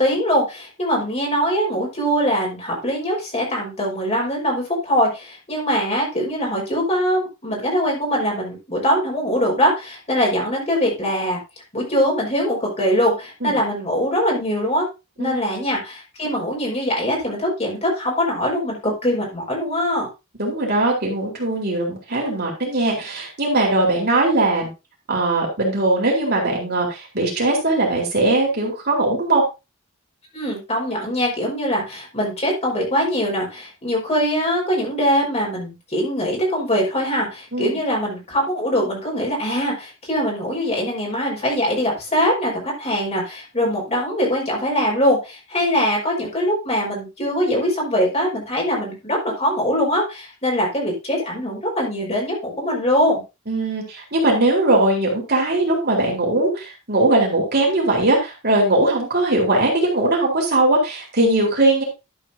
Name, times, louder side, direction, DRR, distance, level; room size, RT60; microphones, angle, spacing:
voice 1, 0.0-11.4 11.7-14.8 15.2-20.1 30.3-53.2, equal, 30° left, -1 dB, 5.1 m, -22 dB
voice 2, 20.4-24.7 25.1-29.4 37.5-37.7 53.5-61.8, right 2 dB, 45° right, -1 dB, 4.0 m, -20 dB
12.0 x 9.3 x 2.7 m, 0.26 s
head